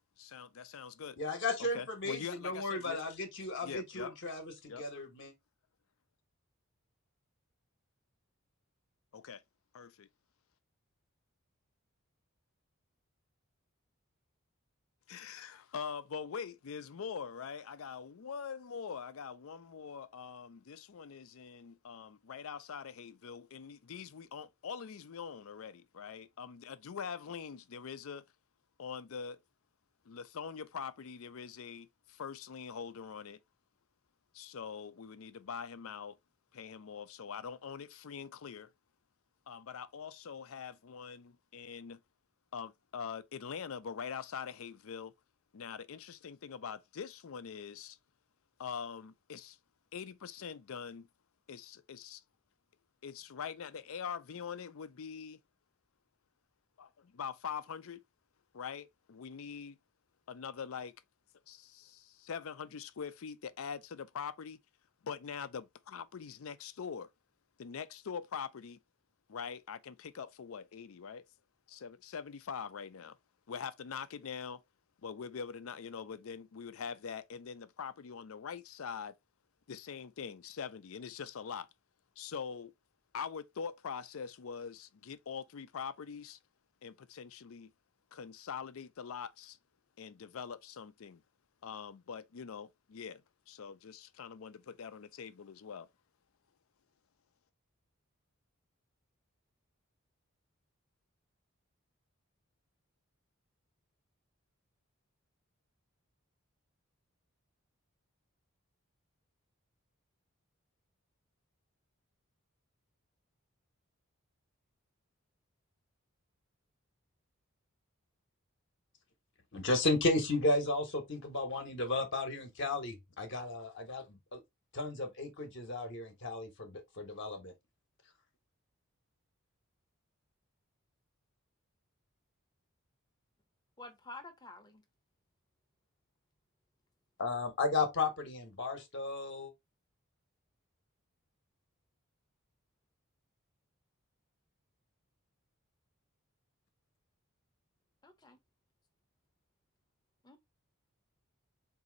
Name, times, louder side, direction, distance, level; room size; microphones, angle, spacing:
voice 1, 0.2-1.2 1.6-3.0 3.6-4.2 4.7-4.8 9.1-9.4 9.7-10.1 15.1-28.2 28.8-29.4 30.1-33.4 34.3-36.2 36.5-38.7 39.5-42.0 42.5-45.1 45.5-48.0 48.6-49.6 49.9-51.1 51.5-52.2 53.0-55.4 56.8-58.0 58.5-59.8 60.3-60.9 61.5-64.6 65.0-67.1 67.6-68.8 69.3-71.2 71.7-73.2 73.5-74.6 75.0-79.1 79.7-81.7 82.2-82.7 83.1-86.4 86.8-87.7 88.1-89.6 90.0-91.2 91.6-95.9, left 6 dB, 70° left, 0.5 m, -43 dB
voice 2, 1.2-5.3 119.5-124.4 124.7-127.5 137.2-139.5, left 2 dB, 55° left, 0.9 m, -34 dB
voice 3, 133.8-134.8 148.0-148.4 150.2-150.4, left 2 dB, 20° left, 0.7 m, -49 dB
4.1 x 2.7 x 3.7 m
head